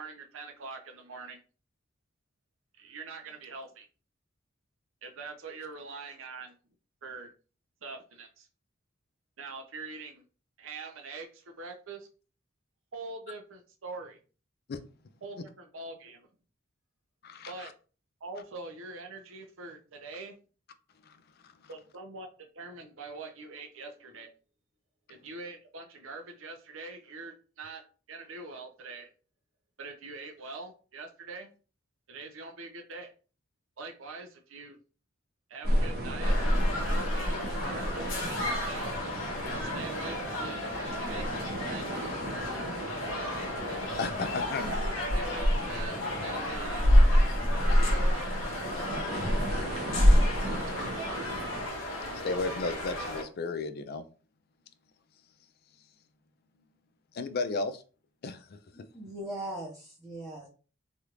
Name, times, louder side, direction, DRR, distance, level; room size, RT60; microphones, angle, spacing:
voice 1, 0.0-1.4 2.8-3.9 5.0-6.5 7.0-7.3 7.8-8.5 9.4-10.2 10.6-12.1 12.9-14.2 15.2-16.3 17.5-17.7 18.2-20.3 21.7-24.3 25.1-27.8 28.1-29.1 29.8-31.5 32.1-33.1 33.8-34.8 35.5-36.3 36.9-38.9 39.6-41.3 41.7-42.5 42.8-43.4 45.1-45.9 46.2-47.3 47.7-48.2 50.7-50.9, right 3 dB, 75° right, 4 dB, 0.7 m, -43 dB
voice 2, 17.2-17.7 21.1-21.2 21.4-21.5 44.0-44.8 49.5-49.9 50.1-50.3 52.1-54.0 57.1-57.8 58.2-58.6, left 3 dB, 50° left, 10 dB, 0.4 m, -34 dB
sound 1, 35.6-51.7, equal, 50° right, 1.0 m, -28 dB
sound 2, 36.2-53.2, left 1 dB, 70° left, 1.0 m, -35 dB
voice 3, 58.7-60.5, right 1 dB, ahead, -8 dB, 0.7 m, -40 dB
3.3 x 2.5 x 2.9 m, 0.37 s
head